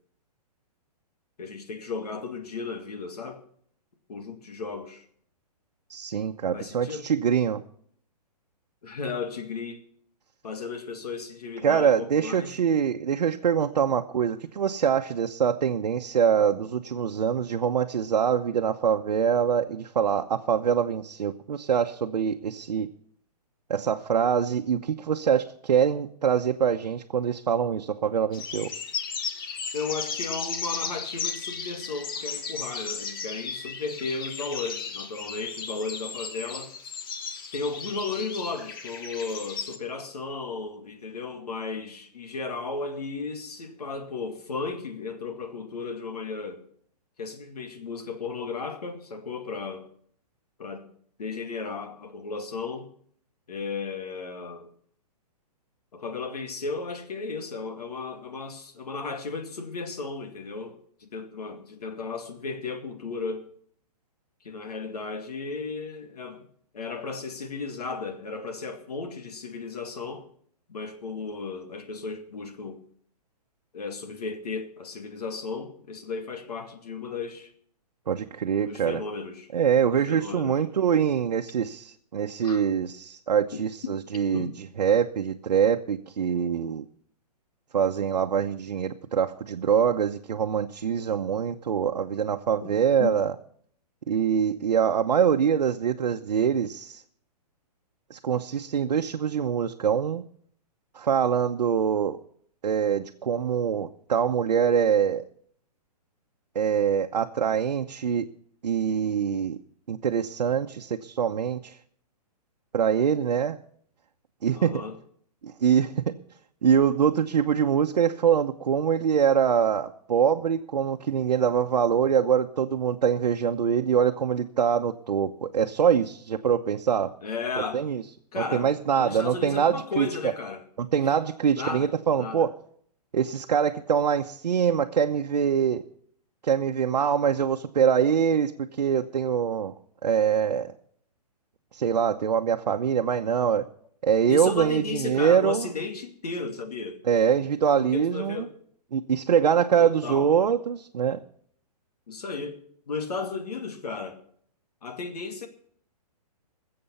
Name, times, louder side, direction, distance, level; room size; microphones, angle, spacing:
voice 1, 1.4-3.4 4.1-5.0 6.5-7.1 8.8-9.8 10.4-12.6 29.7-36.7 37.5-46.7 47.2-49.9 50.6-50.9 51.2-52.9 53.5-54.7 55.9-63.5 64.4-66.5 66.7-70.3 70.7-72.8 73.7-77.5 78.6-79.5 79.9-80.6 82.4-82.6 84.3-84.5 93.0-93.1 114.5-115.0 127.2-127.9 128.3-130.6 131.0-131.2 131.5-132.5 144.3-147.0 147.8-148.6 149.8-150.3 152.1-154.2 154.8-155.5, left 4 dB, 70° left, 2.4 m, -34 dB
voice 2, 5.9-7.6 11.6-22.9 23.7-28.7 78.1-79.0 79.5-84.5 84.8-86.8 87.7-93.3 94.1-97.0 98.1-100.2 100.9-102.2 102.6-105.2 106.5-108.3 108.6-109.6 109.9-111.8 112.7-113.6 114.4-114.8 115.4-116.1 116.6-127.1 127.7-128.0 128.4-130.1 130.8-132.5 133.1-135.8 136.4-139.7 140.0-140.7 141.7-143.7 144.0-145.7 147.1-148.5 148.9-151.2, right 8 dB, 90° right, 0.9 m, -24 dB
sound 1, 28.3-39.8, left 5 dB, 35° left, 1.2 m, -35 dB
20.5 x 7.8 x 5.5 m
hypercardioid pair, 175°, 21 cm